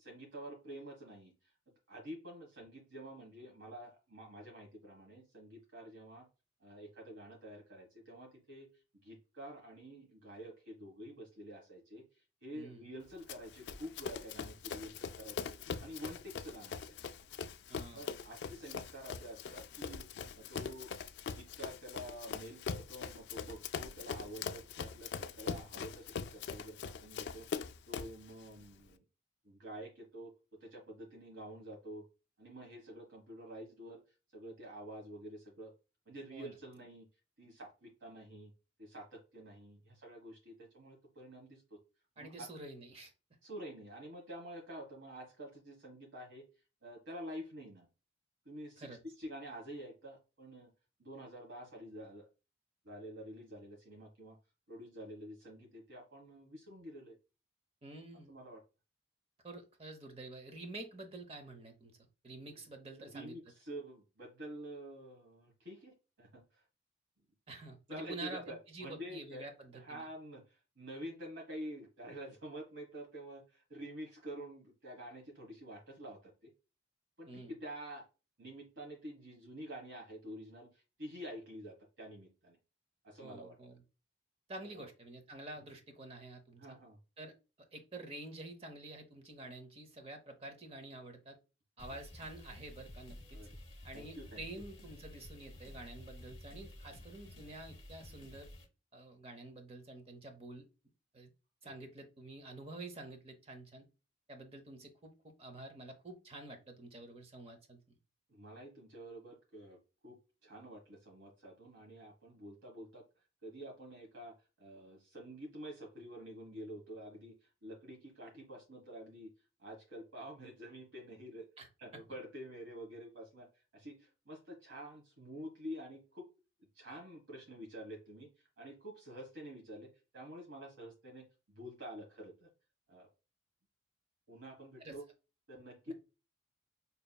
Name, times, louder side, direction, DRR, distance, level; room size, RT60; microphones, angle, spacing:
voice 1, 0.0-1.3 1.9-6.3 6.6-8.7 9.0-12.0 12.4-17.0 17.9-20.1 20.3-20.9 21.3-27.5 27.9-29.0 29.4-30.3 30.6-32.0 32.4-34.0 34.3-35.7 36.1-37.0 37.4-38.5 38.8-41.8 42.2-42.5 43.4-46.5 46.8-47.9 48.4-50.7 51.0-52.2 52.8-54.4 54.7-57.2 58.3-58.6 63.0-66.6 67.9-69.4 69.7-76.5 77.2-78.0 78.4-82.6 83.0-83.6 84.6-84.9 86.6-87.0 93.3-93.5 93.9-94.4 96.9-97.0 101.6-101.7 108.3-109.8 110.0-113.0 113.4-119.3 119.6-121.5 121.8-123.5 123.7-126.3 126.7-128.3 128.6-131.2 131.5-132.5 132.9-133.1 134.3-135.0 135.5-135.9, equal, 75° right, 0 dB, 1.2 m, -48 dB
voice 2, 12.5-12.8 17.7-18.1 36.3-36.5 42.2-43.1 48.8-49.0 57.8-58.3 59.4-62.0 62.2-63.3 67.5-70.0 77.3-77.5 83.2-83.8 84.5-86.6 87.2-87.3 87.7-91.4 91.8-93.4 93.8-98.5 98.9-100.7 101.1-101.3 101.6-103.9 104.3-108.0 121.6-121.7 134.8-135.0 135.9-136.0, right 2 dB, 30° right, 6 dB, 0.7 m, -49 dB
Run, 13.3-28.2, left 6 dB, 60° left, 0.3 m, -42 dB
sound 1, 91.8-98.7, left 1 dB, 30° left, 0.9 m, -52 dB
5.3 x 2.8 x 2.2 m, 0.30 s
head